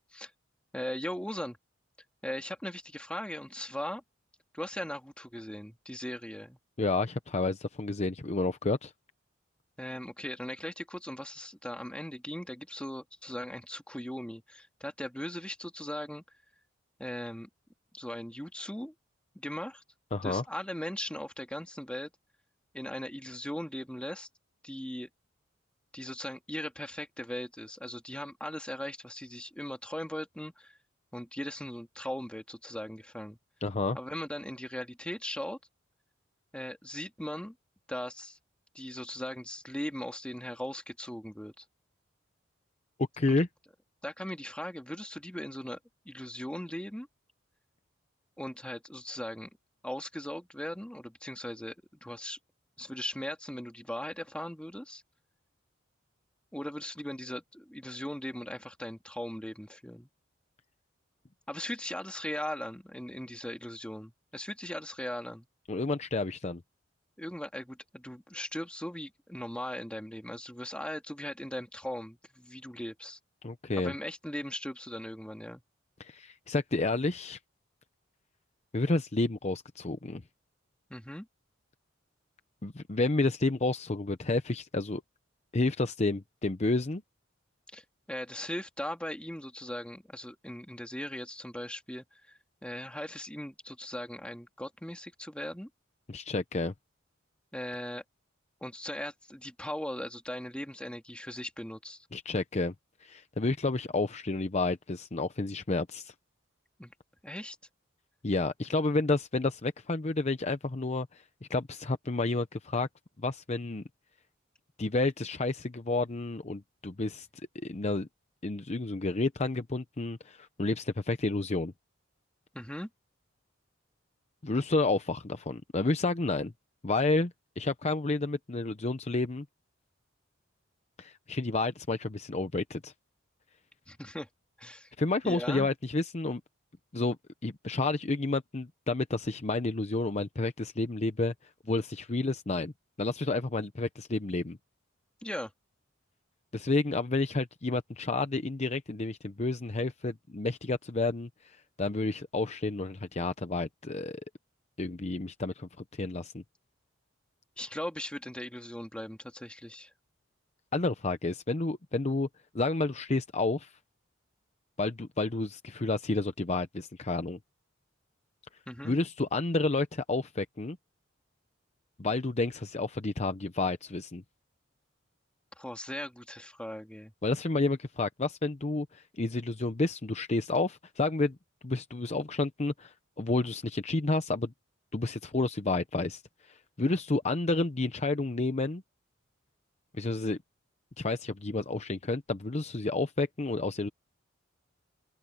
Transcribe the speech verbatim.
Äh, yo, Osan, äh, ich habe eine wichtige Frage und zwar, du hast ja Naruto gesehen, die Serie. Ja, ich habe teilweise davon gesehen. Ich habe irgendwann aufgehört. Ähm, okay, dann erkläre ich dir kurz, um was es da am Ende ging. Da gibt es so, sozusagen ein Tsukuyomi. Da hat der Bösewicht sozusagen ähm, so ein Jutsu gemacht, das Aha. alle Menschen auf der ganzen Welt in einer Illusion leben lässt, die, die sozusagen ihre perfekte Welt ist. Also die haben alles erreicht, was sie sich immer träumen wollten und jedes in so eine Traumwelt sozusagen gefangen. Aha. Aber wenn man dann in die Realität schaut, äh, sieht man, dass die sozusagen das Leben aus denen herausgezogen wird. Und Okay. da kam mir die Frage, würdest du lieber in so einer Illusion leben und halt sozusagen ausgesaugt werden? Oder beziehungsweise du hast, sch- es würde schmerzen, wenn du die Wahrheit erfahren würdest? Oder würdest du lieber in dieser Illusion leben und einfach dein Traumleben führen? Aber es fühlt sich alles real an in, in dieser Illusion. Es fühlt sich alles real an. Und irgendwann sterbe ich dann. Irgendwann, äh, gut, du stirbst so wie normal in deinem Leben. Also du wirst alt, so wie halt in deinem Traum, wie du lebst. Aber Okay. im echten Leben stirbst du dann irgendwann, ja. Ich sag dir ehrlich, mir wird das Leben rausgezogen. Mhm. W- Wenn mir das Leben rausgezogen wird, helfe ich, also hilft das dem, dem Bösen? Äh, das hilft dabei ihm sozusagen, also in, in der Serie jetzt zum Beispiel, äh, half es ihm sozusagen ein gottmäßig zu werden. Ich checke. Äh, und zuerst die Power, also deine Lebensenergie für sich benutzt. Ich checke. Dann würde ich, glaube ich, aufstehen und die Wahrheit wissen, auch wenn sie schmerzt. Und echt? Ja, ich glaube, wenn das, wenn das wegfallen würde, wenn ich einfach nur, ich glaube, es hat mir mal jemand gefragt, was, wenn die Welt ist scheiße geworden und du bist in der, in irgendein so ein Gerät dran gebunden und lebst eine perfekte Illusion. Mhm. Würdest du dann aufwachen davon? Dann würde ich sagen, nein. Weil ich habe kein Problem damit, in einer Illusion zu leben. Ich finde, die Wahrheit ist manchmal ein bisschen overrated. Ich finde, manchmal muss man die Ja. Wahrheit nicht wissen und so ich- schade ich irgendjemanden damit, dass ich meine Illusion und mein perfektes Leben lebe, obwohl es nicht real ist? Nein. Dann lass mich doch einfach mein perfektes Leben leben. Ja. Deswegen, aber wenn ich halt jemanden schade indirekt, indem ich dem Bösen helfe, mächtiger zu werden, dann würde ich aufstehen und halt die harte Wahrheit äh, irgendwie mich damit konfrontieren lassen. Ich glaube, ich würde in der Illusion bleiben, tatsächlich. Andere Frage ist, wenn du, wenn du, sagen wir mal, du stehst auf, weil du, weil du das Gefühl hast, jeder sollte die Wahrheit wissen, keine Ahnung. Mhm. Würdest du andere Leute aufwecken, weil du denkst, dass sie auch verdient haben, die Wahrheit zu wissen? Boah, sehr gute Frage. Weil das hat mich mal jemand gefragt, was, wenn du in dieser Illusion bist und du stehst auf, sagen wir, du bist, du bist aufgestanden, obwohl du es nicht entschieden hast, aber du bist jetzt froh, dass du die Wahrheit weißt. Würdest du anderen die Entscheidung nehmen, beziehungsweise, ich weiß nicht, ob die jemals aufstehen könnten, aber würdest du sie aufwecken und aus der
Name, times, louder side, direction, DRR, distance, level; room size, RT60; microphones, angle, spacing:
voice 1, 0.7-1.6 2.2-4.0 4.5-6.6 9.8-16.2 17.0-17.5 17.9-18.9 19.3-19.8 20.2-22.1 22.7-24.3 24.6-25.1 25.9-30.8 31.1-33.4 33.9-35.6 36.5-37.5 37.9-38.4 38.7-41.6 43.3-43.4 44.0-45.8 46.1-47.1 48.4-49.5 49.8-52.4 52.8-55.0 56.5-60.1 61.5-65.5 67.2-73.2 73.8-75.6 80.9-81.3 87.7-95.7 97.5-98.0 98.6-102.1 106.8-106.9 107.2-107.6 122.5-122.9 133.9-134.3 134.6-134.9 135.2-135.7 145.2-145.5 157.6-159.9 168.7-169.0 175.6-177.1, left 1 dB, 5° left, 2.5 m, -39 dB
voice 2, 6.8-8.9 20.1-20.4 33.6-34.0 43.2-43.5 65.7-66.6 73.4-73.9 76.0-77.4 78.7-80.2 82.6-85.0 85.5-87.0 96.1-96.7 102.1-102.7 103.0-106.1 108.2-111.2 111.5-112.9 113.2-113.8 114.8-117.3 117.5-118.1 118.4-121.7 124.4-126.5 126.8-129.5 131.0-132.9 135.0-136.4 136.9-137.2 137.4-141.3 141.7-142.7 143.0-144.6 146.5-154.2 154.8-156.4 160.7-162.3 162.5-163.7 164.8-167.4 168.8-170.8 172.0-174.2 177.2-181.4 181.6-184.5 184.9-188.8 189.9-190.4 191.0-193.9, left 3 dB, 35° left, 0.8 m, -30 dB
open air
head